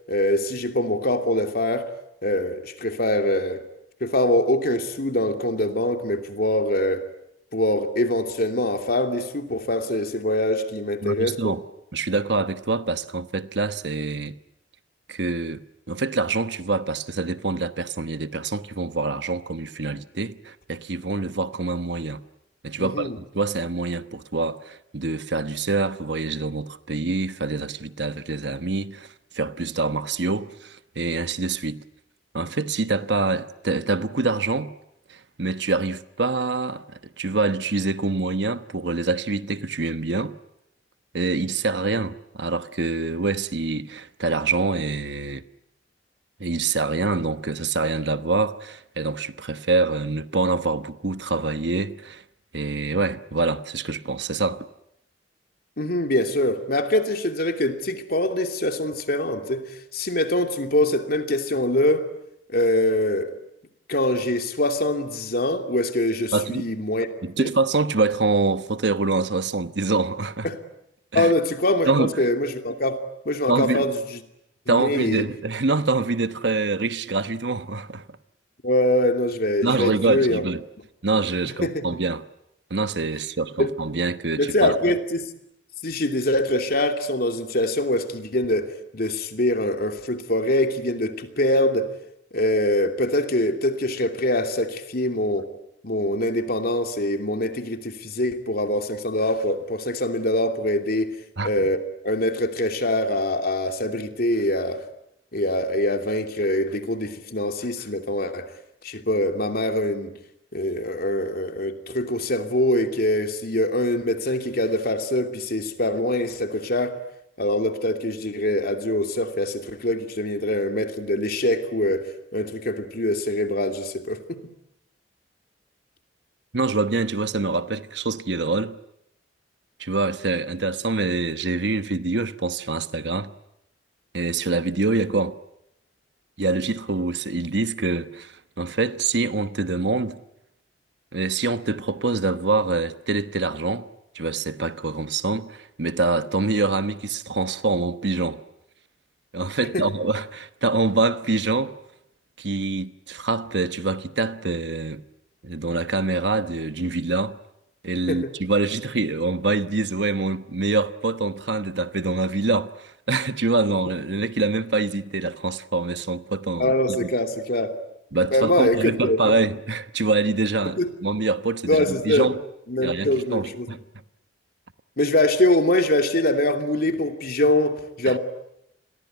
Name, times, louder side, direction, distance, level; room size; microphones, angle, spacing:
voice 1, 0.1-1.9 2.2-3.6 4.0-7.1 7.5-11.5 22.8-23.2 55.8-62.1 62.5-63.3 63.9-67.1 67.4-67.5 70.4-70.6 71.1-74.2 74.7-75.2 78.6-80.4 81.6-81.8 83.6-83.7 84.4-85.3 85.8-91.9 92.3-95.5 95.8-101.2 101.4-104.8 105.3-108.5 108.8-110.1 110.5-117.0 117.4-122.1 122.3-124.4 149.7-149.8 158.1-158.3 166.6-167.8 168.3-169.3 170.8-170.9 171.7-172.3 172.7-173.8 175.0-178.2, left 1 dB, 55° left, 2.8 m, -23 dB
voice 2, 11.0-11.6 11.9-14.3 15.1-22.2 22.6-29.1 29.3-31.8 32.3-34.7 35.1-40.4 41.1-45.4 46.4-52.2 52.5-54.7 66.3-66.7 67.2-70.5 71.1-71.3 71.9-72.1 73.5-73.8 74.7-78.1 79.6-80.6 81.0-82.2 82.7-84.9 101.4-101.5 126.5-128.8 129.8-133.3 134.1-135.4 136.4-140.2 141.1-143.9 144.1-148.4 149.3-151.8 152.4-155.0 155.4-157.4 157.8-167.1 168.1-172.4 172.8-173.8 178.1-178.2, right 3 dB, 70° right, 1.2 m, -25 dB
29.5 x 21.5 x 9.3 m
head